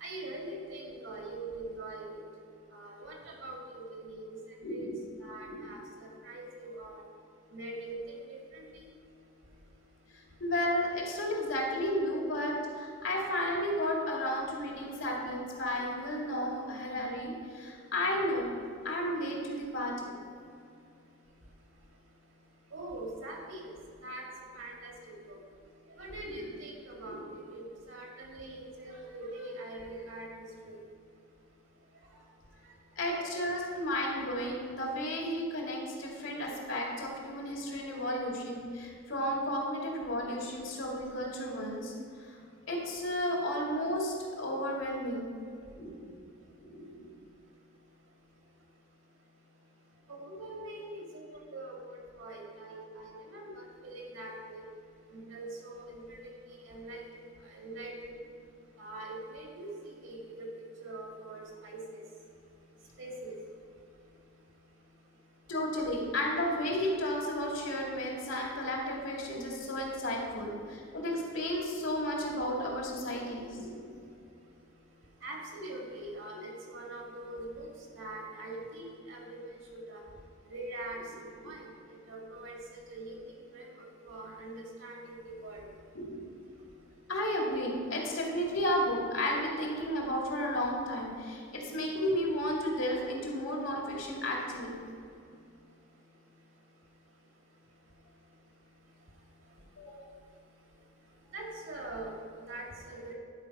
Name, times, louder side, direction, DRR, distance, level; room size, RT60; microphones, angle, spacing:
voice 1, 0.0-2.2 2.7-4.2 4.7-4.9 5.2-7.0 7.5-8.2 8.5-8.8 22.7-23.7 24.0-24.2 24.5-25.4 26.0-27.6 27.9-30.3 30.6-30.8 50.1-51.0 51.5-54.6 55.1-56.3 56.7-57.0 57.5-58.1 58.8-59.7 60.0-60.5 60.8-62.0 63.0-63.3 75.2-77.7 78.0-80.0 80.5-81.6 82.1-83.2 83.5-85.6 101.3-102.1 102.4-103.1, right 2 dB, 75° right, -1 dB, 2.1 m, -43 dB
voice 2, 4.6-5.0 5.5-5.7 10.4-18.5 18.8-20.1 26.3-26.5 27.1-27.3 33.0-41.9 42.2-42.4 42.7-45.3 45.8-46.1 46.6-47.1 65.5-73.9 76.3-76.4 85.9-86.3 87.1-94.8 99.8-100.0, left 1 dB, 80° left, -2 dB, 2.3 m, -33 dB
11.0 x 5.1 x 5.5 m, 2.4 s
head